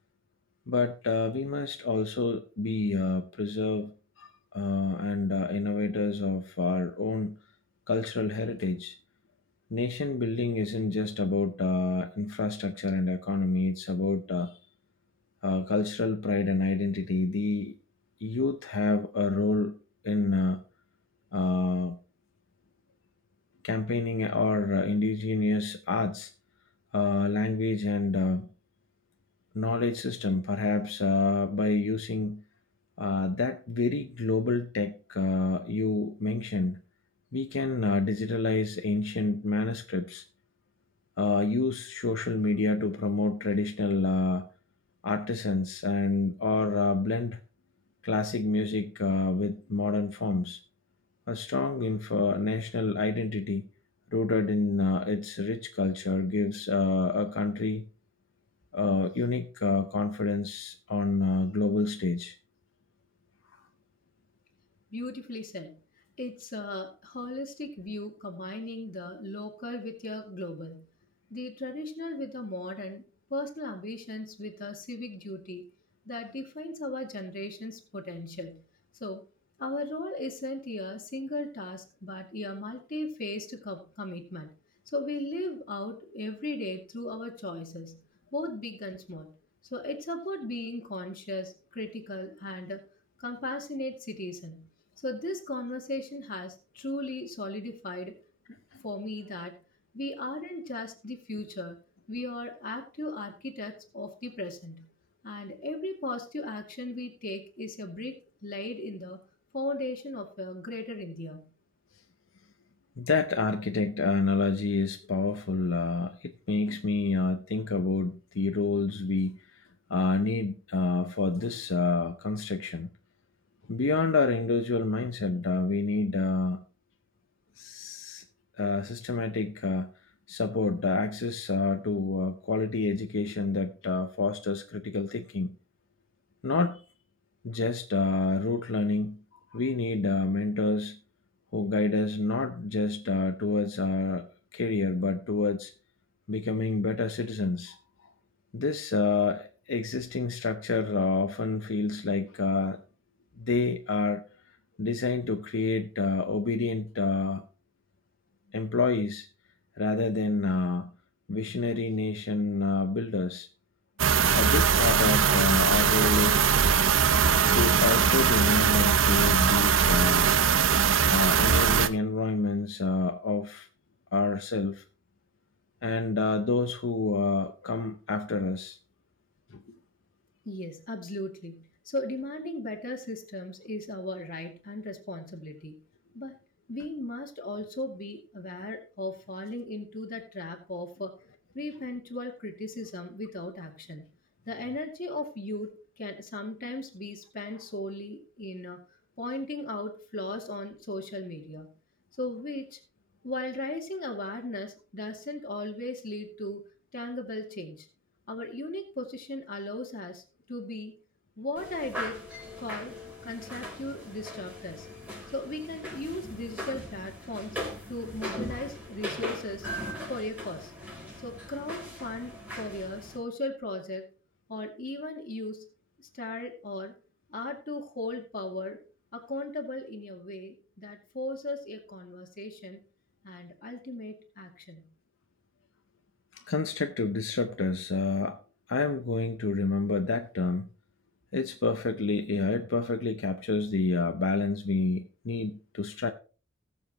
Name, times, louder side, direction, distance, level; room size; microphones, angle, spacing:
voice 1, 0.7-7.4 7.9-8.9 9.7-14.6 15.4-17.8 18.2-19.8 20.0-20.6 21.3-22.0 23.6-26.3 26.9-28.5 29.5-32.4 33.0-36.8 37.3-40.2 41.2-44.5 45.0-47.4 48.0-50.6 51.3-53.6 54.1-57.8 58.7-62.3 98.7-98.8 113.0-122.9 123.7-126.6 127.6-128.2 128.6-129.9 130.3-135.6 136.4-136.8 137.4-139.2 139.5-141.0 141.5-145.7 146.3-147.8 148.5-152.8 153.4-154.2 154.8-157.5 158.5-159.3 159.8-160.9 161.3-163.5 164.3-166.5 167.5-170.3 171.1-173.7 174.1-174.8 175.8-178.8 179.5-179.8 236.3-238.4 238.7-240.7 241.3-246.1, left 3 dB, 80° left, 0.7 m, -28 dB
voice 2, 64.9-65.8 66.2-70.9 71.3-73.0 73.3-75.6 76.1-78.6 79.0-79.2 79.6-84.5 84.9-88.1 88.3-89.3 89.7-92.8 93.2-94.7 95.0-98.1 98.8-99.6 99.9-101.8 102.1-104.9 105.2-109.2 109.5-111.5 180.5-185.8 186.1-186.4 186.7-191.1 191.5-194.1 194.5-198.8 199.2-201.7 202.2-202.8 203.2-206.6 206.9-207.9 208.3-210.2 210.5-210.9 211.4-212.3 212.6-213.0 213.2-214.9 215.3-217.6 217.9-219.7 220.1-220.7 221.2-224.1 224.5-225.7 226.0-226.9 227.3-228.8 229.1-232.8 233.2-234.8, left 2 dB, 45° left, 2.2 m, -37 dB
sound 1, 164.0-171.9, right 7 dB, 80° right, 0.7 m, -21 dB
sound 2, 211.6-223.2, left 1 dB, 10° right, 4.2 m, -40 dB
18.5 x 7.3 x 3.0 m
head